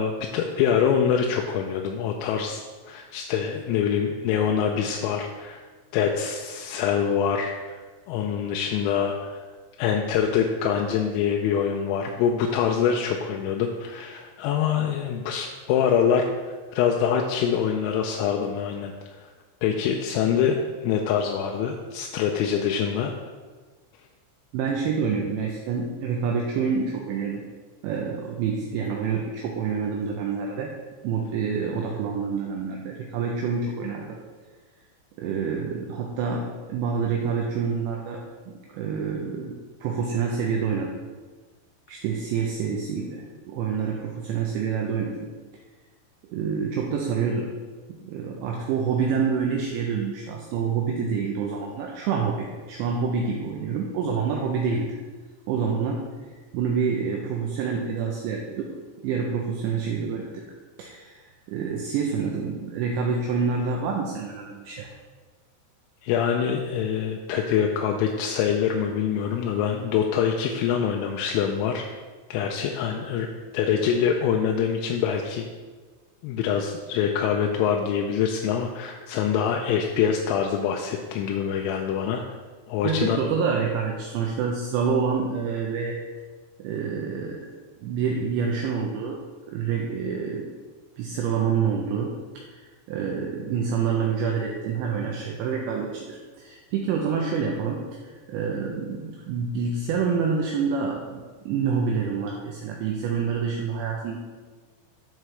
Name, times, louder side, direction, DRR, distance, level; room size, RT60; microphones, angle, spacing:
voice 1, 0.0-2.6 2.9-5.6 5.9-7.8 8.1-9.5 9.8-18.9 19.2-19.3 19.6-20.6 20.8-23.1 66.0-71.8 72.3-73.3 73.5-75.5 76.2-82.2 82.7-83.2, left 7 dB, 85° left, 2 dB, 3.1 m, -25 dB
voice 2, 24.5-27.4 27.8-30.7 31.0-34.2 35.2-41.0 41.9-45.3 46.3-47.5 48.0-55.0 55.5-56.1 56.5-58.7 59.0-60.4 60.8-64.9 82.8-86.0 86.6-87.5 87.8-89.2 89.5-90.5 91.0-92.2 92.5-104.2, right 6 dB, 85° right, 0 dB, 2.6 m, -27 dB
12.5 x 4.6 x 3.2 m, 1.4 s
omnidirectional pair, 5.9 m